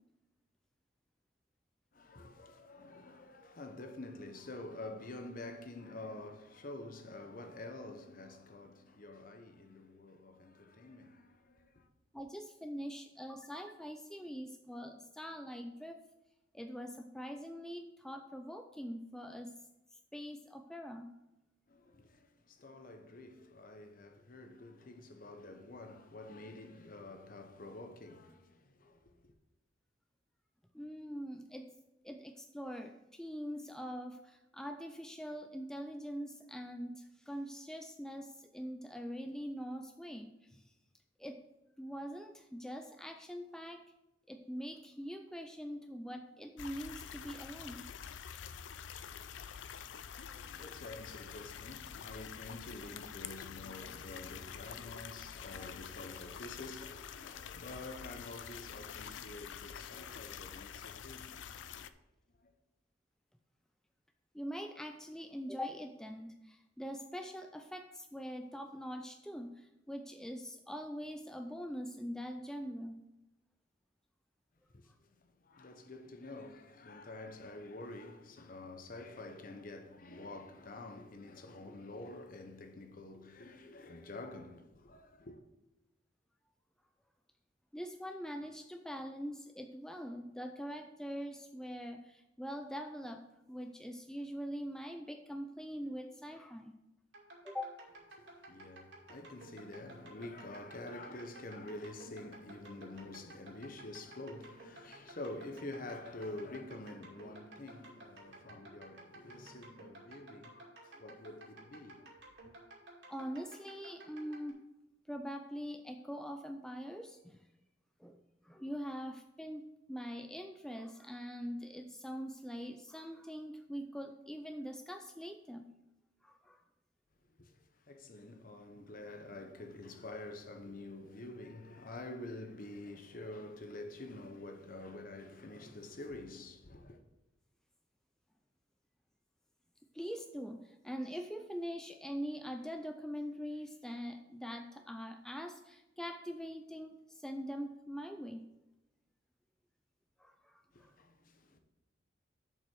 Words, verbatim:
Uh, definitely. So, uh, beyond backing uh, shows, uh, what else has caught your eye in the world of entertainment? I just finished a sci fi series called Starlight Drift. It was surprisingly thought provoking for a s- space opera. Starlight Drift. I have heard good things about that one. What made it uh, thought provoking? Mm, it's, it explored themes of artificial intelligence and consciousness in a really nice way. It wasn't just action packed, it made you question to what it means to be alive. That sounds interesting. I tend to lean towards more grounded dramas or historical pieces, but I'm always open to a good sci-fi that makes you think. You might actually enjoy it then. The special effects were top notch too, which is always a bonus in that genre. That's good to know. Sometimes I worry uh, sci-fi can get bogged down in its own lore and technical jargon. This one managed to balance it well. The characters were well developed, which is usually my big complaint with sci fi. Yeah, I can see that. Weak uh, characters can really sink even the most ambitious plot. So, if you had to recommend one thing uh, from your recent uh, viewing, what would it be? Honestly, mm, probably Echo of Empires. You have piqued my interest, and it sounds like something we could even discuss later. Excellent. I'm glad I could inspire some new viewing. I will be sure to let you know what uh, when I finish the series. Please do. And if you finish any other documentaries that, that are as captivating, send them my way.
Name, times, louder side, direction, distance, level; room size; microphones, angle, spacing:
voice 1, 1.9-11.9 21.7-29.3 48.9-61.8 62.4-62.5 74.7-85.4 98.1-112.5 127.4-137.0 150.7-151.6, left 2 dB, 45° left, 0.8 m, -48 dB
voice 2, 12.1-16.0 16.5-19.5 19.9-21.1 30.7-31.7 32.0-40.7 41.2-41.4 41.8-43.9 44.3-47.9 64.3-73.0 87.7-96.8 97.4-97.8 113.1-114.6 115.1-117.4 118.0-125.7 126.2-126.6 139.9-148.5 150.2-150.9, equal, 5° left, 0.4 m, -43 dB
sound 1, 46.6-61.9, left 8 dB, 75° left, 0.4 m, -47 dB
sound 2, 97.1-114.5, right 2 dB, 65° right, 2.4 m, -54 dB
7.2 x 5.3 x 6.3 m
head